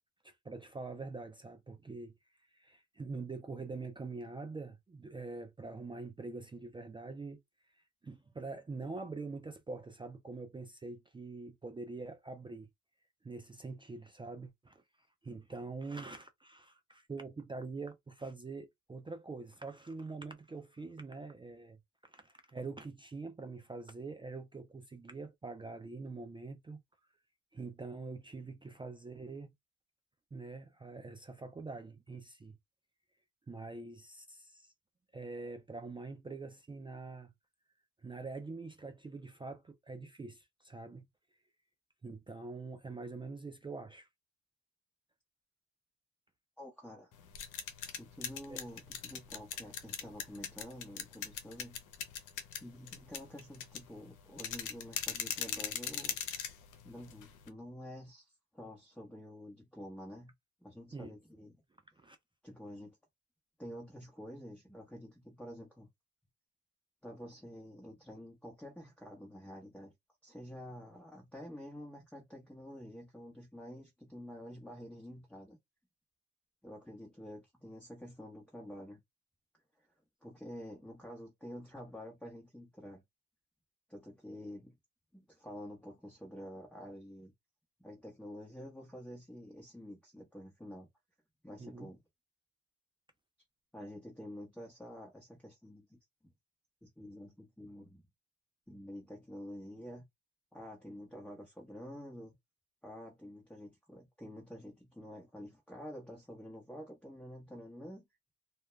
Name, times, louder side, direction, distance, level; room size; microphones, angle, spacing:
voice 1, 0.2-2.1 2.5-7.4 7.7-12.7 13.2-14.8 15.2-21.8 22.0-26.8 27.5-29.5 30.3-32.6 33.5-34.7 35.1-37.3 38.0-41.0 42.0-44.1 48.5-48.6 60.9-61.1 62.0-62.2 91.6-91.9, right 3 dB, 15° right, 0.4 m, -44 dB
voice 2, 46.6-47.1 48.0-51.7 52.6-56.2 56.8-60.3 60.6-61.6 62.4-63.0 63.6-65.9 67.0-69.9 70.2-75.6 76.6-79.0 79.8-79.9 80.2-83.0 83.9-84.8 85.1-87.3 87.8-90.9 91.4-92.0 93.7-96.0 96.8-98.0 98.7-100.0 100.5-102.3 102.8-108.1, equal, 5° left, 0.9 m, -48 dB
sound 1, 47.1-57.5, left 9 dB, 85° left, 0.6 m, -41 dB
2.2 x 2.1 x 3.1 m
cardioid pair, 90°, 30 cm